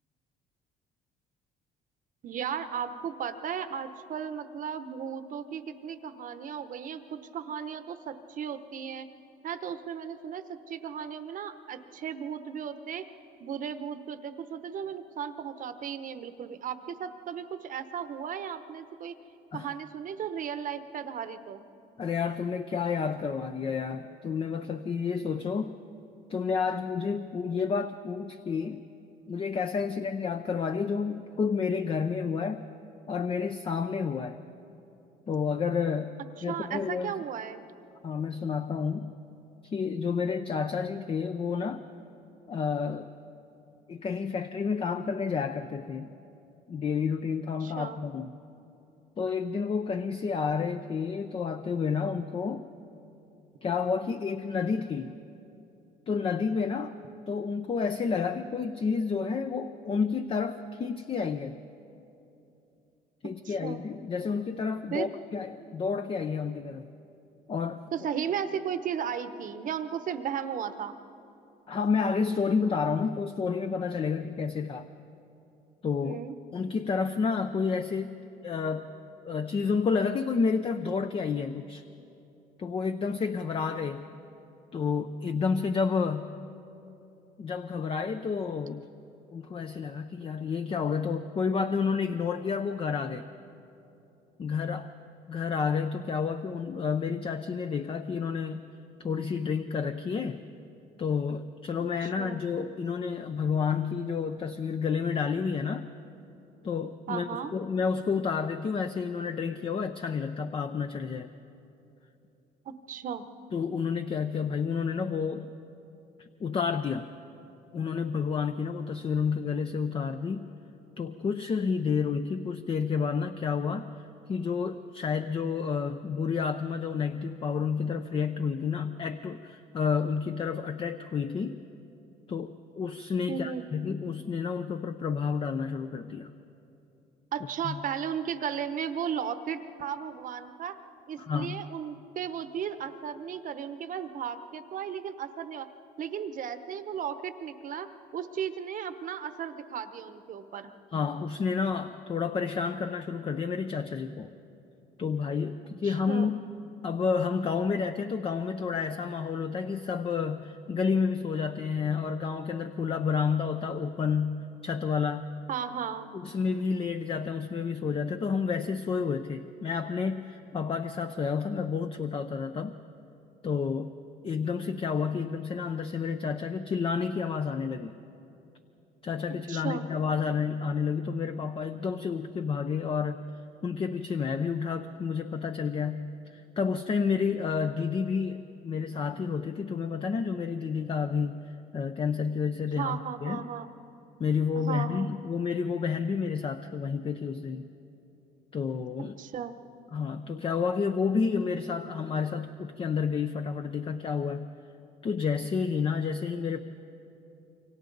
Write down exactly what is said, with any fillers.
यार आपको पता है आजकल मतलब भूतों की कितनी कहानियां हो गई हैं। कुछ कहानियां तो सच्ची होती हैं है तो उसमें मैंने सुना है सच्ची कहानियों में ना अच्छे भूत भी होते हैं, बुरे भूत भी होते हैं। कुछ होते हैं जो हमें नुकसान पहुंचाते ही नहीं है बिल्कुल भी। आपके साथ कभी कुछ ऐसा हुआ है या आपने ऐसी कोई कहानी सुनी जो रियल लाइफ पे आधारित हो? अरे यार, तुमने क्या याद करवा दिया यार। तुमने मतलब कि ये सोचो, तुमने आज मुझे पू- ये बात पूछ के मुझे एक ऐसा इंसिडेंट याद करवा दिया जो खुद मेरे घर में हुआ है और मेरे सामने हुआ है। तो अगर मैं अच्छा, तुम्हें ऐसा वो क्या हुआ है? हाँ, मैं सुनाता हूँ कि जो मेरे चाचा जी थे वो ना अ, कहीं फैक्ट्री में काम करने जाया करते थे। डेली रूटीन था उनका अच्छा। Up down. तो एक दिन वो कहीं से आ रहे थे, तो आते हुए ना उनको क्या हुआ कि एक नदी थी। तो नदी में ना, तो उनको ऐसे लगा कि कोई चीज जो है वो उनकी तरफ खींच के आई है। खींच के अच्छा, आई है, जैसे उनकी तरफ दौड़ फिर? के आई, दौड़ के आई है उनकी तरफ। और तो सही में ऐसी कोई चीज आई थी या उनको सिर्फ वहम हुआ था? हाँ, मैं आगे स्टोरी बता रहा हूँ ना, तो स्टोरी में पता चलेगा कि कैसे था। तो हम्म। उनकी तरफ ना कोई ऐसे अ, अ, चीज उनको लगा कि कोई मेरी तरफ दौड़ के आई है कुछ। तो वो एकदम से घबरा गए। तो एकदम से जब जब घबराए तो उनको ऐसे लगा कि यार ये क्या हो गया। तो कोई बात नहीं, उन्होंने इग्नोर किया और वो घर आ गए। घर घर आ गए तो क्या हुआ कि उन अ, मेरी चाची ने देखा कि इन्होंने थोड़ी सी ड्रिंक कर रखी है। तो चलो, मैं ना अच्छा। जो इन्होंने भगवान की जो तस्वीर गले में डाली हुई है ना, तो हाँ मैं हाँ। उसको मैं उसको उतार देती हूँ। ऐसे इन्होंने ड्रिंक किया हुआ है, अच्छा नहीं लगता, पाप ना चढ़ जाए। अच्छा। तो उन्होंने क्या किया भाई, उन्होंने ना वो उतार दिया। उन्होंने भगवान की ना वो तस्वीर उनके गले से उतार दी। तो कुछ ही देर हुई थी, कुछ देर के बाद ना क्या हुआ कि जो शायद जो अ, बुरी आत्मा, जो नेगेटिव पावर उनकी तरफ रिएक्ट हुई थी ना, एक्ट उनकी तरफ अट्रैक्ट हुई थी। तो उसने क्या हम्म। किया कि उसने ना उनके ऊपर प्रभाव डालना शुरू कर दिया। अच्छा, पहले उनके गले में वो लॉकेट था भगवान का, इसलिए हाँ, उन पे वो चीज असर नहीं करी। उनके पास भाग के तो आई लेकिन असर नहीं हुआ। लेकिन जैसे ही वो लॉकेट निकला, उस चीज ने अपना असर दिखा दिया उनके ऊपर। हाँ, उसने ना थोड़ा परेशान करना शुरू कर दिया मेरे चाचा जी को। तो भाई, क्योंकि हम अच्छा। अब हम गांव में रहते हैं, तो गांव में थोड़ा ऐसा माहौल होता है कि सब गली में भी सो जाते हैं, और गांव के अंदर खुला बरामदा होता है, ओपन छत वाला। हाँ हाँ। उसमें भी लेट जाते हैं, उसमें भी सो जाते हैं। तो हम वैसे सोए हुए थे, मैं अपने पापा के साथ सोया हुआ था, मैं बहुत छोटा होता था तब। तो एकदम से क्या हुआ कि एकदम से ना अंदर से मेरे चाचा के चिल्लाने की आवाज आने लगी। चाचा के अच्छा। चिल्लाने की आवाज आने आने लगी। तो मेरे पापा एकदम से उठ के भागे, और उनके पीछे मैं भी उठा, क्योंकि मुझे पता चल गया। तब उस टाइम मेरी अ, दीदी भी मेरे साथ ही होती थी। तुम्हें पता है ना, जो मेरी दीदी का अभी कैंसर की वजह से हाँ देहांत हाँ हो गया है। हाँ हाँ। मेरी वो हाँ बहन हाँ। वो मेरी वो बहन भी मेरे साथ वहीं पे थी उस दिन। तो अच्छा। हाँ, तो क्या हुआ कि वो भी मेरे साथ हमारे साथ उठ के अंदर गई, फटाफट देखा क्या हुआ है। तो जैसे ही ना जैसे ही मेरे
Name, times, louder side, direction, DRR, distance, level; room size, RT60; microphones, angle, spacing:
voice 1, 2.2-9.1 9.4-13.1 13.4-19.2 19.5-21.6 36.5-37.7 47.6-48.0 63.4-63.8 64.9-65.1 67.9-70.9 76.0-76.3 102.0-102.4 107.1-107.5 112.7-113.3 133.3-133.6 137.3-140.8 141.1-145.7 146.0-147.9 148.1-150.7 155.8-156.3 165.5-166.1 179.5-179.9 192.8-193.7 194.6-195.1 199.2-199.5, right 8 dB, 50° right, 10 dB, 1.0 m, -35 dB
voice 2, 22.0-25.7 26.3-28.8 29.3-32.6 33.1-34.4 35.3-36.1 36.4-37.1 38.0-39.2 39.6-41.8 42.5-43.1 43.9-46.1 46.7-48.3 49.2-52.6 53.6-55.1 56.1-56.9 57.3-61.6 63.2-66.8 67.5-67.8 71.7-74.9 75.8-76.2 76.5-78.2 78.4-78.9 79.3-81.8 82.6-84.0 84.7-86.3 87.4-88.9 89.3-93.3 94.4-94.9 95.3-98.6 99.0-100.4 101.0-105.9 106.6-111.3 113.5-115.5 116.2-117.1 117.7-120.5 121.0-123.9 124.3-131.6 132.3-136.3 137.6-137.8 141.2-141.6 150.9-154.3 155.0-156.5 156.8-165.3 166.1-172.8 173.4-173.9 174.2-178.0 179.0-183.2 183.6-193.4 194.2-197.6 198.5-199.2 199.9-204.5 205.0-206.6, left 5 dB, 35° left, 8 dB, 0.6 m, -30 dB
28.0 x 24.0 x 4.0 m, 2.8 s
cardioid pair, 110°, 17 cm